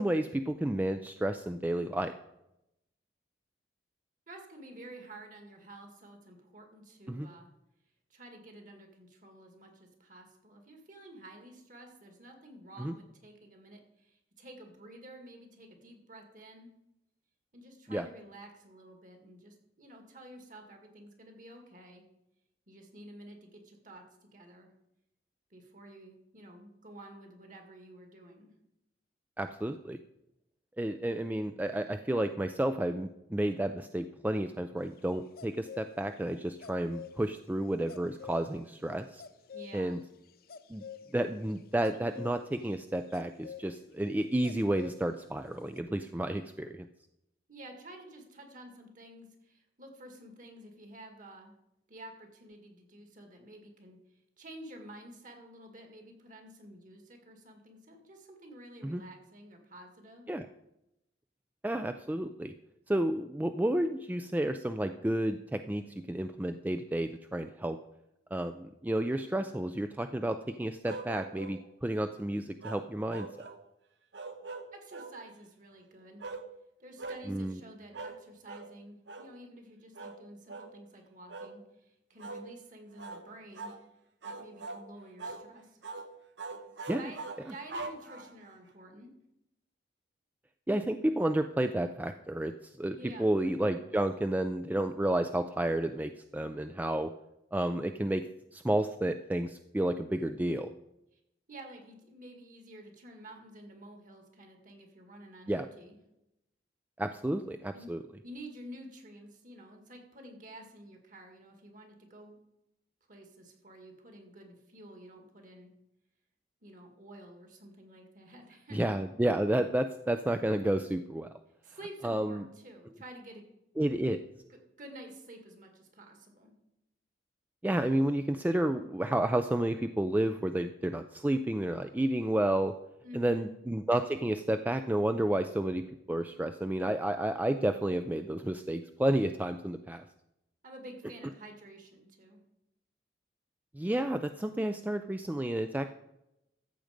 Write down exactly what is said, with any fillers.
ways people can manage stress in daily life. Stress can be very hard on your health, so it's important to Hmm. uh, try to get it under control as much as possible. If you're feeling highly stressed, there's nothing wrong with Hmm. taking a minute to take a breather, maybe take a deep breath in and just try to Yeah. relax a little bit and just, you know, tell yourself everything's going to be okay. You just need a minute to get your thoughts together before you, you know, go on with whatever you were doing. Absolutely. I I I mean, I I I feel like myself, I've m made that mistake plenty of times where I don't take a step back and I just try and push through whatever is causing stress, Yeah. and that that that not taking a step back is just an e easy way to start spiraling, at least from my experience. Yeah, try to just touch on some things, look for some things if you have uh, the opportunity to do so that maybe can change your mindset a little bit. Maybe put on some music or something. So just something really Mhm. relaxing or positive. Yeah. Yeah, absolutely. So, what what would you say are some, like, good techniques you can implement day to day to try and help, um, you know, your stress levels? You're talking about taking a step back, maybe putting on some music to help your mindset. Exercise is really good. There's studies that Mm, show that exercising, you know, even if you're just like doing simple things like walking, can release things in the brain that maybe can lower your stress. yeah, Diet, yeah. diet and nutrition are important. Yeah, I think people underplay that factor. It's uh, Yeah. people eat, like, junk, and then they don't realize how tired it makes them and how, um, it can make small th things feel like a bigger deal. Yeah, like it's maybe easier to turn mountains into molehills kind of thing if you're running on Yeah, empty. absolutely, You, absolutely. you need your nutrients, you know, it's like putting gas in your car. You know, if you wanted to go places for you, put in good fuel. You don't put in, you know, oil or something like that. Yeah, yeah, that that's that's not gonna go super well. Sleep's important Um, too. Try to get a it is. good, good night's sleep as much as possible. Yeah, I mean, when you consider w how how so many people live where they they're not sleeping, they're not eating well, and then Mhm. not taking a step back, no wonder why so many people are stressed. I mean, I I I I definitely have made those mistakes plenty of times in the past. I'm a big fan of hydration too. Yeah, that's something I started recently, and it's actually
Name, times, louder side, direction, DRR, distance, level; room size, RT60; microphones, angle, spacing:
voice 1, 0.0-2.1 7.1-7.3 12.8-12.9 17.9-18.1 29.4-30.0 30.8-39.2 39.7-40.0 40.7-40.8 41.1-46.9 58.8-59.0 60.3-60.5 61.6-62.5 62.9-67.8 68.3-73.3 77.3-77.6 86.9-87.0 90.7-97.1 97.5-98.2 98.5-100.7 105.5-105.7 107.0-108.0 118.7-121.3 122.0-122.4 123.8-124.2 127.6-132.7 133.1-140.0 143.7-145.9, right 1 dB, 10° right, 8 dB, 0.3 m, -31 dB
voice 2, 4.3-7.5 8.1-16.7 17.5-22.1 22.7-24.0 24.3-24.7 25.5-28.5 39.5-40.0 47.5-51.5 51.9-54.0 54.4-60.3 74.7-76.2 76.8-83.7 84.2-85.8 87.0-89.1 93.0-93.3 101.5-106.0 107.7-107.9 108.2-112.4 113.1-115.7 116.6-118.8 121.6-123.5 124.5-126.5 133.0-133.5 140.6-142.4, right 1 dB, 45° right, 4 dB, 2.1 m, -50 dB
sound 1, 35.0-37.2 37.5-37.6 37.9-45.8, left 7 dB, 55° left, 0.6 m, -49 dB
sound 2, 70.9-71.6 72.6-73.6 74.1-75.2 76.2-76.5 77.0-77.3 77.9-78.2 78.5-78.7 79.1-79.3 80.0-80.2 80.5-80.7 81.3-81.6 82.2-82.5 83.0-83.2 83.6-83.8 84.2-84.9 85.2-85.5 85.8-86.1 86.4-88.5, right 3 dB, 80° right, 1.0 m, -42 dB
14.0 x 7.7 x 5.2 m, 0.85 s
head